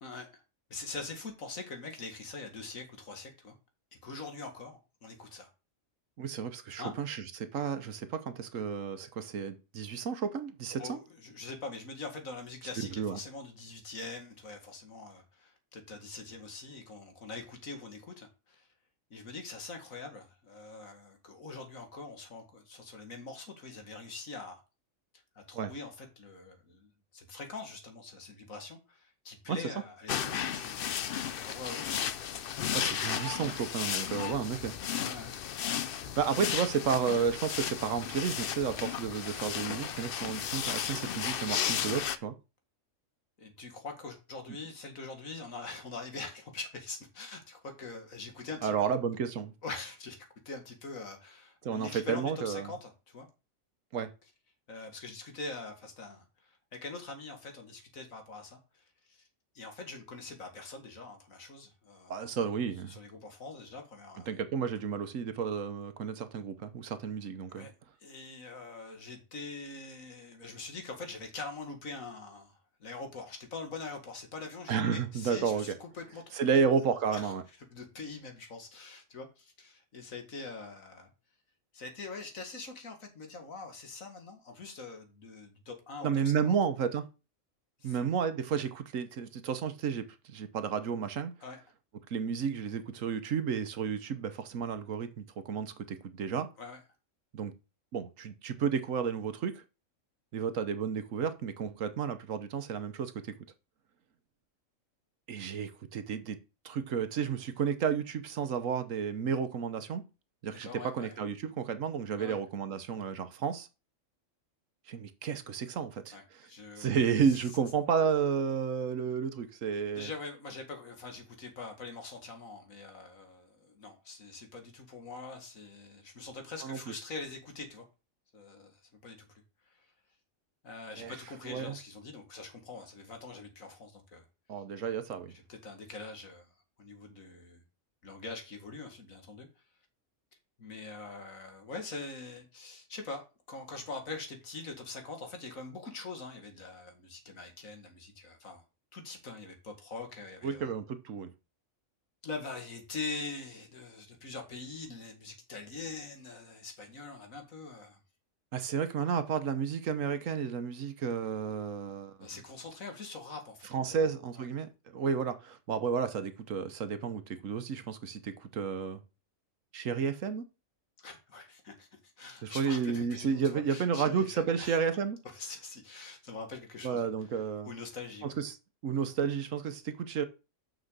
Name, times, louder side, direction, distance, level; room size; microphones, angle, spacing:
voice 1, 0.0-0.4 0.7-3.6 3.9-5.5 6.8-7.0 10.8-18.7 19.1-24.6 25.4-31.0 31.4-32.1 34.2-34.3 35.0-35.4 43.4-48.7 49.6-53.3 54.7-59.2 59.5-62.4 62.9-64.3 67.5-67.7 68.0-76.7 77.1-77.3 77.7-81.1 81.7-86.1 86.5-86.6 87.8-88.0 91.4-91.6 96.6-96.8 110.5-111.2 112.2-112.4 116.1-117.4 119.9-127.9 128.3-129.3 129.7-129.9 130.6-134.2 134.5-134.6 135.3-136.5 136.8-137.6 138.0-139.5 140.6-143.2 143.5-148.6 148.9-150.7 152.2-158.0 162.2-164.5 171.0-174.8 175.3-178.4 179.1-179.2, left 3 dB, 80° left, 2.4 m, -44 dB
voice 2, 6.2-7.2 7.5-11.0 13.0-13.2 25.5-25.7 29.5-29.6 32.7-34.7 36.2-42.3 48.6-49.5 51.6-52.7 53.9-54.1 62.1-63.0 64.3-67.7 74.7-75.7 76.3-77.4 86.0-87.0 87.8-91.3 92.1-96.5 97.3-97.5 97.9-99.6 100.3-103.3 105.3-106.4 106.6-110.0 110.4-110.7 110.9-113.7 114.9-116.5 116.8-120.1 126.6-126.9 131.0-131.1 131.4-131.8 134.5-135.3 150.4-151.3 158.5-162.3 163.7-169.0 169.7-170.5 172.4-175.2 176.8-177.7 178.4-178.6 178.8-180.2, right 6 dB, 75° right, 1.3 m, -32 dB
sound 1, 30.1-42.2, left 9 dB, 55° left, 0.7 m, -34 dB
6.4 x 6.1 x 6.7 m
omnidirectional pair, 1.4 m